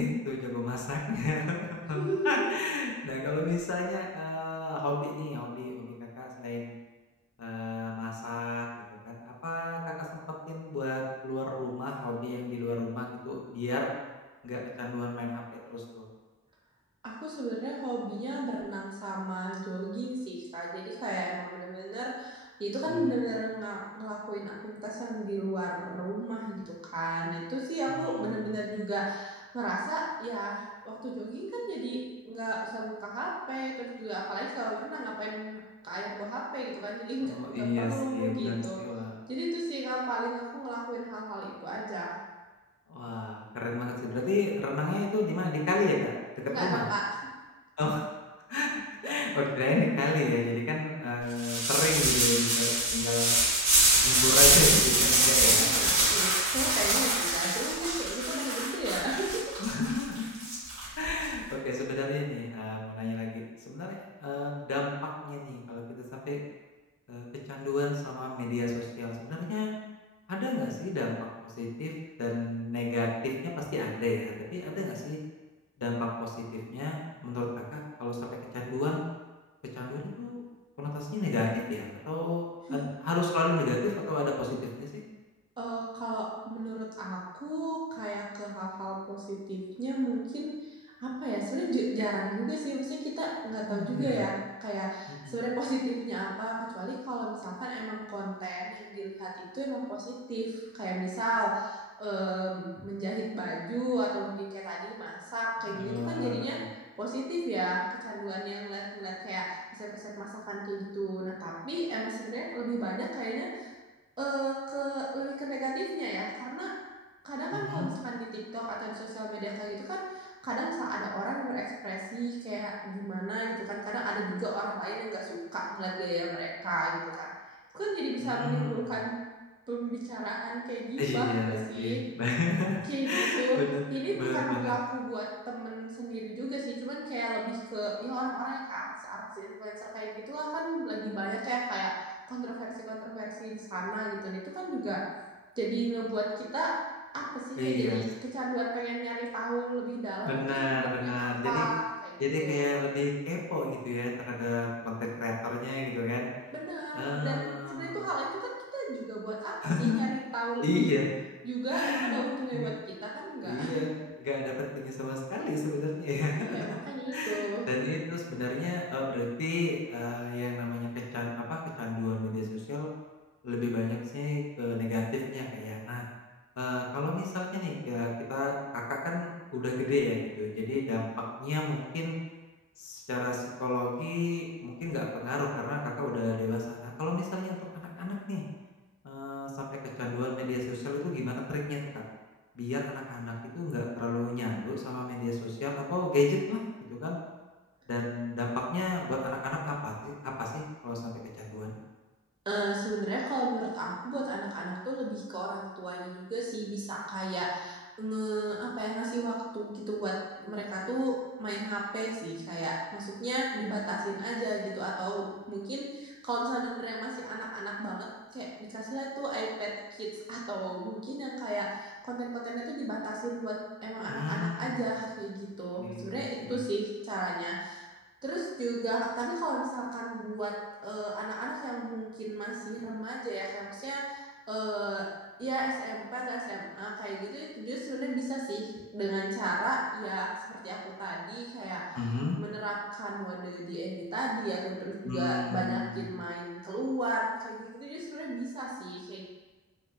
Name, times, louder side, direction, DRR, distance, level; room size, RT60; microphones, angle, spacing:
voice 1, 0.0-6.7 7.4-8.7 9.0-10.2 10.5-13.9 14.4-16.1 22.9-23.2 27.9-28.5 37.3-39.2 42.9-46.1 46.4-46.8 47.8-48.0 48.5-53.4 54.0-55.7 56.2-56.3 59.6-60.2 61.0-64.9 65.2-66.4 67.1-69.7 70.3-71.1 71.4-71.9 72.2-75.2 75.8-79.0 79.8-80.4 80.8-82.4 82.7-84.5 84.7-85.0 93.7-94.2 95.1-95.4 105.7-106.7 117.5-117.9 128.2-129.0 131.0-133.8 134.1-134.7 147.6-148.0 150.2-151.7 152.2-156.3 156.9-158.0 159.6-160.0 160.6-161.2 161.7-162.2 162.5-162.7 163.4-166.8 167.1-172.9 173.4-176.0 176.6-181.1 181.4-182.1 182.8-188.4 189.0-189.7 190.0-192.0 192.5-197.2 197.9-200.1 200.4-201.8 224.0-225.0 225.8-226.6 241.9-242.4 245.0-246.1, left 3 dB, 70° left, 0 dB, 0.5 m, -32 dB
voice 2, 1.9-2.6 17.0-38.8 39.3-42.1 46.4-47.0 49.0-49.1 55.1-59.6 82.7-82.8 85.6-106.6 107.0-113.7 114.2-116.7 117.2-127.3 127.7-129.2 129.7-132.0 132.9-133.6 133.9-141.9 142.3-145.0 145.6-146.7 147.1-148.0 148.3-152.7 156.5-160.9 161.4-162.7 163.0-163.8 166.3-167.9 202.5-218.1 218.3-223.5 223.8-227.9 228.2-230.5 230.8-235.1 235.4-241.8 242.4-249.2, right 1 dB, 20° right, -3 dB, 0.5 m, -34 dB
sound 1, 51.4-61.2, right 1 dB, 65° right, 1.3 m, -25 dB
3.0 x 2.5 x 2.3 m, 1.2 s
head